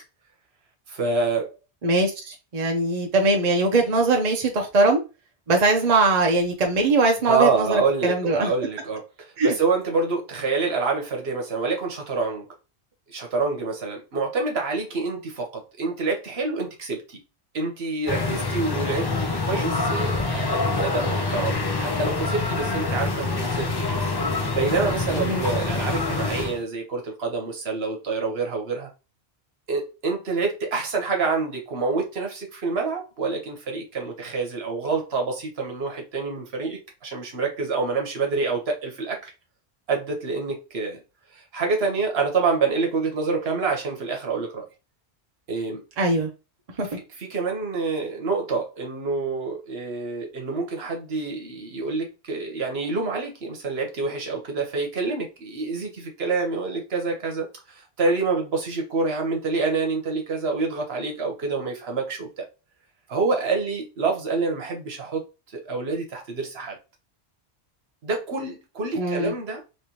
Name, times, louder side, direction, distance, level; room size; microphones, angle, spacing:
voice 1, 0.9-1.5 7.2-9.0 9.4-12.4 13.1-17.2 17.5-24.0 24.5-28.9 29.7-39.3 39.9-41.0 41.3-44.7 45.5-45.8 46.9-57.5 57.7-62.4 63.1-65.2 65.5-66.8 68.0-69.6, right 4 dB, 70° right, 1.2 m, -27 dB
voice 2, 1.8-5.0 5.5-8.5 9.4-9.5 25.2-25.5 46.0-46.3 46.8-46.9 68.9-69.3, right 2 dB, 45° right, 0.8 m, -21 dB
Hotel Window Krabi town Thailand Ambience..., 18.1-26.6, left 3 dB, 30° left, 0.5 m, -26 dB
3.3 x 3.0 x 2.8 m
omnidirectional pair, 1.1 m